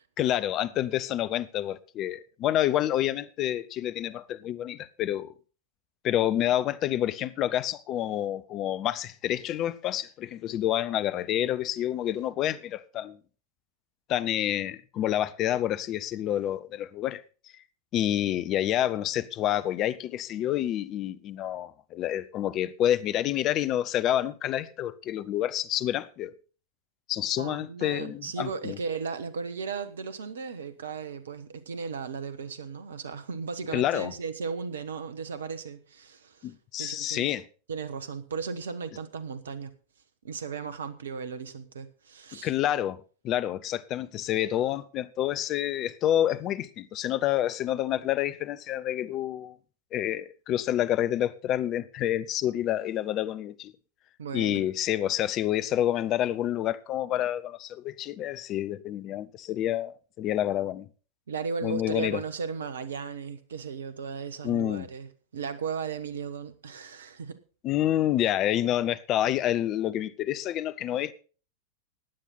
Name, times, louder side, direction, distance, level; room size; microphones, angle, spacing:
voice 1, 0.2-5.3 6.0-13.2 14.1-17.2 17.9-26.3 27.1-28.8 33.7-34.1 36.4-37.4 42.4-43.0 43.2-49.6 49.9-53.7 54.3-60.9 61.6-62.2 64.4-64.9 67.6-71.1, left 12 dB, 35° left, 0.7 m, -28 dB
voice 2, 27.4-36.5 36.8-37.3 37.7-39.7 40.2-42.5 54.2-54.7 61.3-67.4, right 5 dB, 65° right, 1.2 m, -36 dB
15.5 x 10.0 x 4.1 m
figure-of-eight pair, 90°, 0 cm